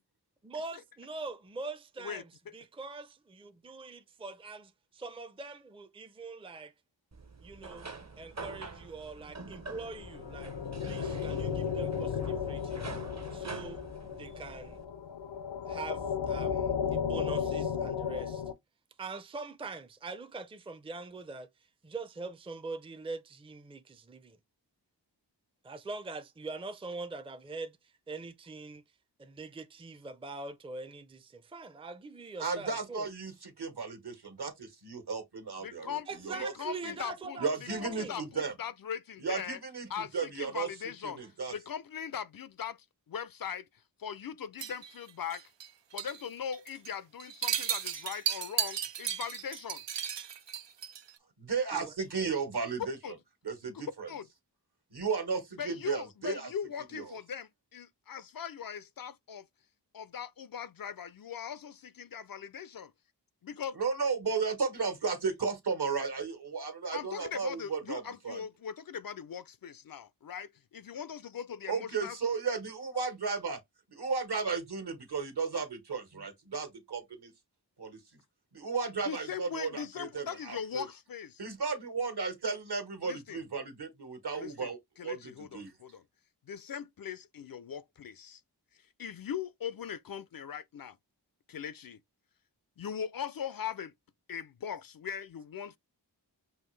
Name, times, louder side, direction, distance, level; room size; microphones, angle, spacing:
voice 1, 0.4-6.7 7.4-7.9 8.2-10.5 10.8-12.9 13.3-13.8 14.2-14.8 15.7-18.4 19.0-21.5 21.8-24.4 25.6-27.8 28.1-28.8 29.2-33.1 36.1-38.2 51.7-51.9, right 3 dB, 15° right, 0.5 m, -43 dB
voice 2, 2.0-2.5 35.6-37.4 37.8-39.6 39.9-41.2 41.5-43.7 44.0-45.5 45.9-49.8 53.0-53.1 53.7-53.8 54.1-54.3 55.6-59.5 59.9-62.9 63.4-63.8 66.9-72.2 79.0-81.4 83.0-83.4 84.3-86.0 86.5-88.4 89.0-91.0 91.5-92.0 92.8-93.9 94.3-95.8, left 7 dB, 55° left, 0.5 m, -40 dB
sound 1, 7.1-14.8, right 4 dB, 40° right, 0.9 m, -46 dB
sound 2, 9.7-18.5, left 7 dB, 90° left, 0.7 m, -34 dB
voice 3, 32.4-36.5 36.8-36.9 37.4-38.6 39.2-40.7 41.0-41.5 51.4-53.1 53.4-54.1 54.9-56.5 56.9-57.2 63.7-68.4 71.7-73.6 73.9-77.3 77.8-78.0 78.5-80.8 81.4-84.8 85.0-85.8, right 5 dB, 65° right, 1.5 m, -34 dB
sound 3, 44.6-45.7 46.0-46.2 46.5-46.9 47.2-51.1, right 9 dB, 85° right, 0.6 m, -35 dB
5.5 x 2.5 x 3.2 m
cardioid pair, 40°, 42 cm